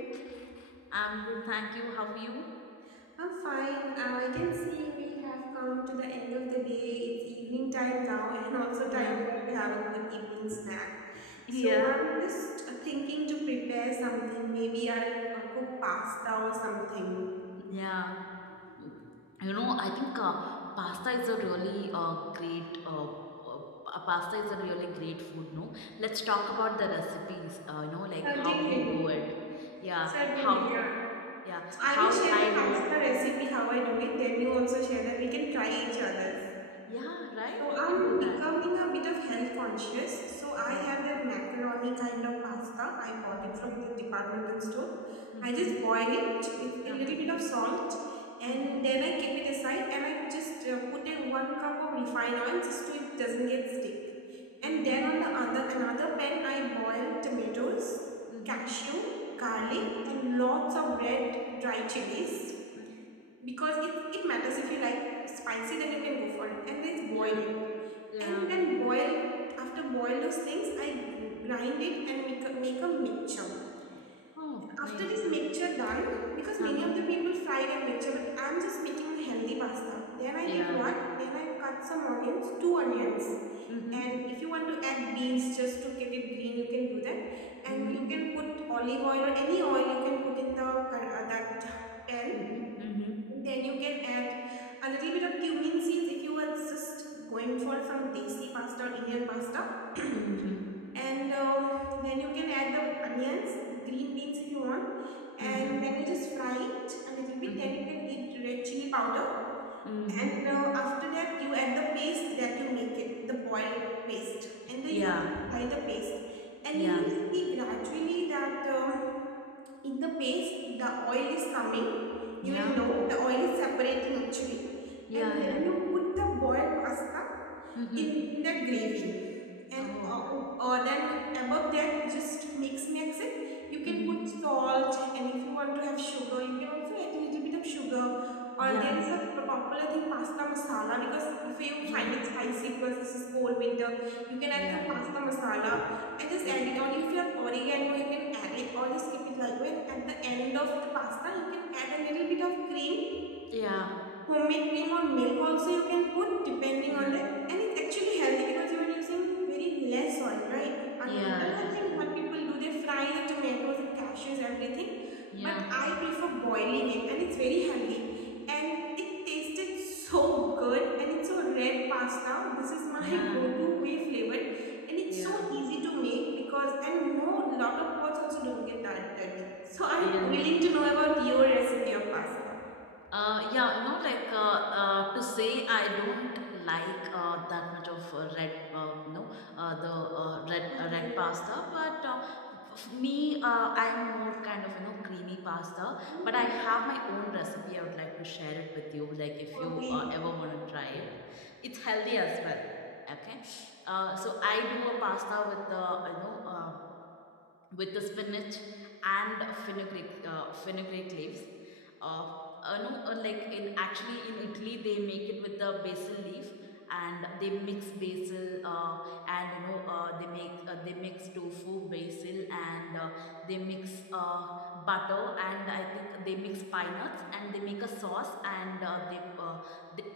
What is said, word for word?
I'm good, thank you. How are you? I'm fine. Uh, I can see we have come to the end of the day. It's evening time now, and also time Yeah. for having a good evening snack. So Yeah. I'm just uh, thinking to prepare something. Maybe I'll uh, cook pasta or something. Yeah. You know, I think uh, pasta is a really uh, great. Uh, uh, pasta is a really great food. No, let's talk about the recipes. Uh, you know, like how we do Certainly, it. Yeah, certainly, how. yeah. Yeah, So I will how share the I pasta do. recipe how I do it. Then you also share that we can try each other's. Yeah, right. So We can do I'm that. becoming a bit of health conscious. So I Mm-hmm. have that macaroni kind of pasta. I bought it from the departmental store. I Mm-hmm. just boil it with a little Uh-huh. bit of salt, and then I keep it aside, and I just uh, put in one cup of refined oil just so it doesn't get stick. And then on the other another pan I boil tomatoes, Mm-hmm. cashew, garlic, and lots of red dry chilies Mm-hmm. because it, it matters. If you like spicy, then you can go for it, and then boil Yeah. it, and Yeah. then boil after boil those things I gr- grind it and make a, make a mixture. Oh, After this nice. mixture done, because many of Uh-huh. the people fry that mixture, but I'm just making a healthy pasta. Then I did Yeah. what? Then I cut some onions, two onions, Mm-hmm. and if you want to add beans just to get it green, you can do that. And you Mm-hmm. can put olive oil or any oil you can put in the uh, that pan. Mm-hmm. Mm-hmm. Then you can add a little bit of cumin seeds if you are just going for some desi pasta or Indian pasta. Mm-hmm. And um, then you can add the onions, green beans if you want, and then you just fry it a little bit. Then you can eat red chili powder, and Mm-hmm. uh, after that you add the paste that you make it, the boiled paste, and then you have to Yeah. fry the paste, and you will Yeah. see gradually that. Um, in the paste the oil is coming, you will Yeah. know the oil is separating actually, and Yeah. then Yeah. you put the boiled pasta in, Mm-hmm. in that gravy, and uh, Oh. uh, then above that just mix mix it. You can put Mm-hmm. salt, and if you want to have sugar you can also add a little bit of sugar, or there Yeah. is a p- popular thing pasta masala, because if you find it Yeah. spicy because this is cold winter, you can add some Yeah. Yeah. pasta masala and just add it. Or if you have oregano, you can add it or just keep it like that. At the end of the pasta, you can add a little bit of cream, Yeah. homemade cream or milk also you can put depending on Yeah. that. And it's actually healthy because you are using very less oil, right? And Yeah. other Yeah. thing, what people do, they fry the tomatoes and cashews, everything. But Yeah. I prefer boiling it, and it's very healthy. And it tasted so good, and it's a red pasta. This is my Yeah. go-to way flavored, and it's so Yeah. easy to make because and no lot of pots also don't get that dirty. So I'm Yeah. willing to know about your recipe of pasta. Uh, yeah, you know, like uh, uh, to say I don't like uh, that much of uh, red, uh, no, uh, the uh, red uh, red Okay. pasta, but uh, f- me, uh, I'm more kind of you know creamy pasta. But I Mm. have my own recipe. I would like to share it with you. Like if you uh, Okay. ever want to try it, it's healthy as well. Okay, uh, so I do a pasta with the you know. Uh, with the spinach and fenugreek uh, fenugreek leaves. Uh, uh, no, uh, like in actually in Italy they make it with the basil leaf, and they mix basil uh, and you know uh, they make uh, they mix tofu, basil, and uh, they mix uh, butter, and I think they mix pine nuts, and they make a sauce, and uh, they, uh, they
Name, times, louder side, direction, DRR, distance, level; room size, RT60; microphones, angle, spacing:
voice 1, 0.3-2.5 4.3-4.5 7.5-7.6 8.9-9.2 10.5-10.9 11.5-11.9 17.6-18.2 18.4-29.2 29.6-30.7 31.4-32.8 36.9-38.4 40.6-40.8 43.3-43.7 45.3-45.7 46.9-47.2 48.5-48.8 54.6-55.1 58.3-58.7 59.6-59.9 62.8-62.9 67.1-67.5 68.1-68.5 74.4-75.4 76.6-76.9 80.5-80.9 82.9-83.2 83.7-84.0 87.7-88.0 92.3-93.2 100.1-100.6 105.4-105.8 107.4-107.8 109.8-110.4 114.9-115.3 116.7-117.0 122.4-122.8 125.1-125.6 127.7-128.1 129.8-130.1 133.8-134.1 138.6-139.0 141.8-142.2 144.5-145.0 145.7-145.9 146.4-146.5 153.5-154.0 156.9-157.1 161.1-162.0 165.3-165.6 173.0-173.4 175.1-175.5 180.0-180.4 183.1-192.4 192.7-202.6 203.1-206.8 207.7-212.3 212.6-216.5 216.9-230.0, left 3 dB, 85° left, 5 dB, 0.9 m, -35 dB
voice 2, 3.2-11.4 11.6-17.3 28.2-28.9 30.1-30.9 31.8-36.5 37.6-53.9 54.6-58.0 58.5-62.4 63.4-65.1 65.5-67.5 68.2-73.5 74.8-83.2 83.6-91.8 92.1-92.4 93.3-100.3 100.9-109.4 110.1-115.2 115.5-119.1 119.8-122.0 122.4-124.7 125.1-127.4 128.0-129.3 129.7-153.1 154.3-182.6 190.7-191.1 196.1-196.5 199.5-200.0, right 2 dB, 85° right, 1 dB, 1.4 m, -32 dB
12.5 x 7.5 x 4.9 m, 2.8 s
head